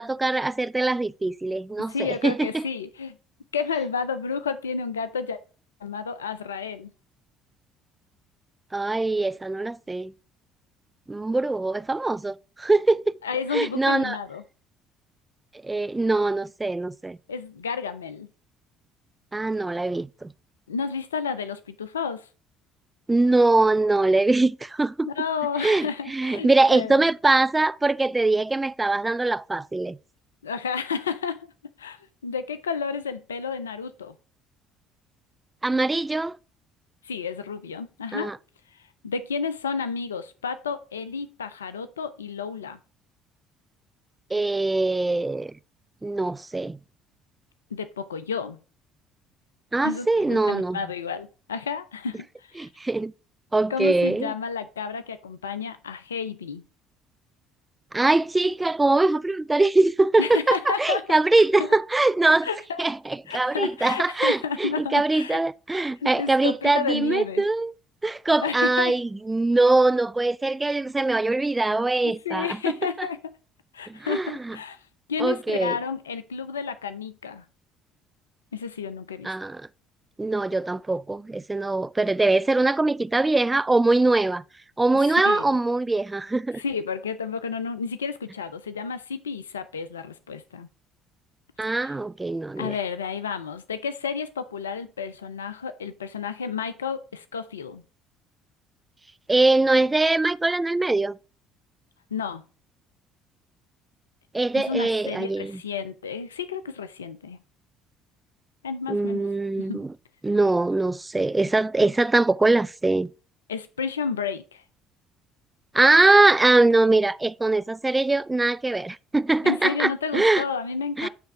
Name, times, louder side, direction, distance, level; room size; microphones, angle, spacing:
voice 1, 0.0-2.7 8.7-10.1 11.1-13.2 13.5-14.2 15.6-17.2 19.3-20.3 23.1-25.1 25.6-30.0 35.6-36.4 38.1-38.4 44.3-45.5 46.0-46.8 49.7-50.8 52.6-53.1 53.5-54.3 57.9-62.5 62.8-67.7 68.0-72.5 72.8-73.1 73.9-74.6 75.2-75.8 79.2-79.7 80.2-84.4 84.8-86.6 91.6-92.8 99.3-101.2 104.3-105.6 108.9-109.9 110.2-113.1 115.7-120.4 121.0-121.1, right 2 dB, 15° right, 0.4 m, -22 dB
voice 2, 1.9-3.2 3.5-5.4 5.8-6.9 13.2-14.4 17.3-18.3 20.7-22.3 25.1-27.0 30.4-31.5 31.8-34.1 37.0-38.3 39.0-42.8 47.7-48.6 49.8-52.3 52.6-52.7 53.7-56.6 60.2-61.0 61.3-61.7 62.4-62.8 63.3-65.4 66.0-67.4 68.4-68.9 72.0-73.3 73.7-74.8 75.1-77.4 78.5-79.3 85.3-85.5 86.6-90.7 92.6-97.8 102.1-102.4 104.5-107.4 108.6-109.2 109.6-109.8 113.5-114.6 119.4-121.1, left 6 dB, 90° left, 0.5 m, -31 dB
7.7 x 3.5 x 5.8 m
hypercardioid pair, 55°, 0 cm